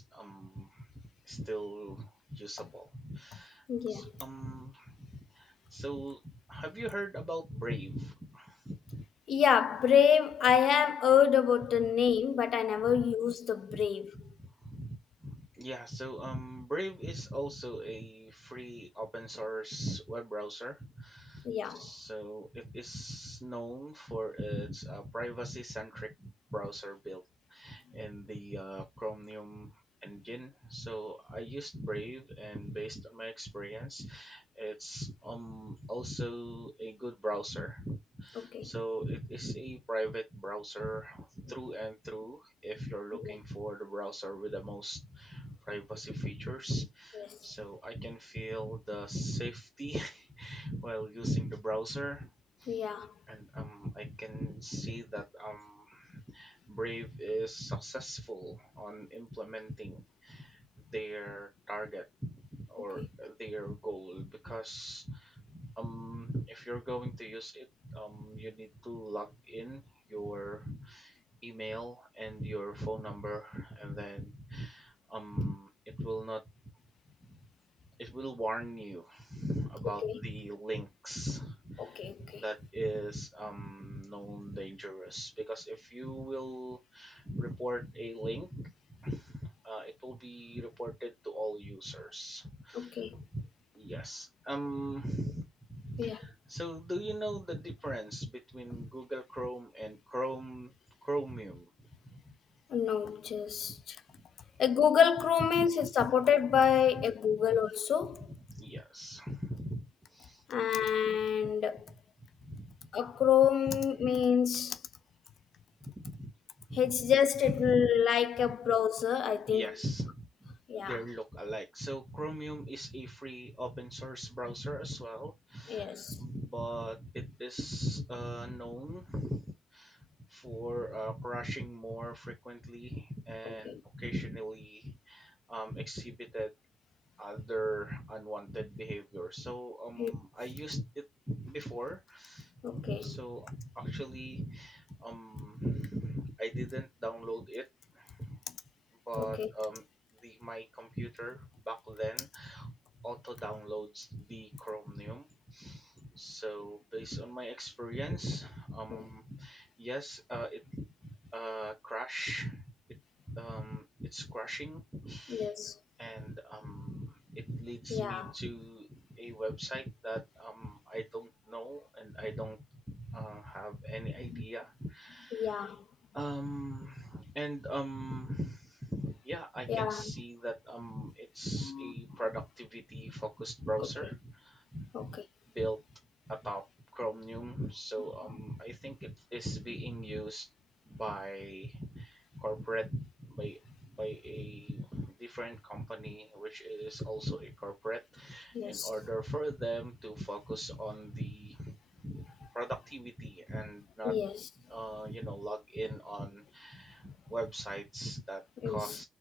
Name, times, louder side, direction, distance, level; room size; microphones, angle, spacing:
voice 1, 0.0-9.0 12.8-13.0 13.7-13.9 14.2-27.2 27.5-52.3 52.6-52.9 53.3-60.6 60.9-69.8 70.1-76.4 77.3-77.4 78.0-93.5 93.7-95.4 95.7-100.7 101.0-101.7 102.1-102.3 103.6-103.7 105.4-106.1 106.5-106.6 106.9-107.5 108.3-110.4 111.4-111.5 112.4-112.9 113.7-114.2 115.8-116.3 116.7-117.1 117.4-117.9 118.4-118.5 119.5-129.5 129.7-136.5 137.2-147.7 147.9-148.4 149.1-149.8 150.2-152.7 153.0-163.0 163.3-165.5 166.0-175.7 176.1-185.2 185.5-185.8 186.3-186.6 186.9-190.5 190.8-204.1 204.7-209.0, right 1 dB, 5° right, 1.0 m, -40 dB
voice 2, 3.7-4.0 9.3-14.1 21.4-21.8 38.5-38.6 43.1-43.4 52.7-53.1 80.0-80.1 81.8-82.4 92.7-93.2 96.0-96.2 102.7-104.0 104.6-108.2 110.5-111.8 112.9-114.8 116.7-119.7 120.7-121.0 125.7-126.1 133.4-133.8 140.0-140.1 142.6-143.0 149.2-149.5 158.9-159.0 165.3-165.7 167.9-168.2 175.3-175.8 179.7-180.0 184.9-185.0 198.5-198.9 204.0-204.3 208.6-208.8, left 8 dB, 65° left, 0.4 m, -28 dB
4.4 x 2.0 x 2.8 m
cardioid pair, 90°, 0 cm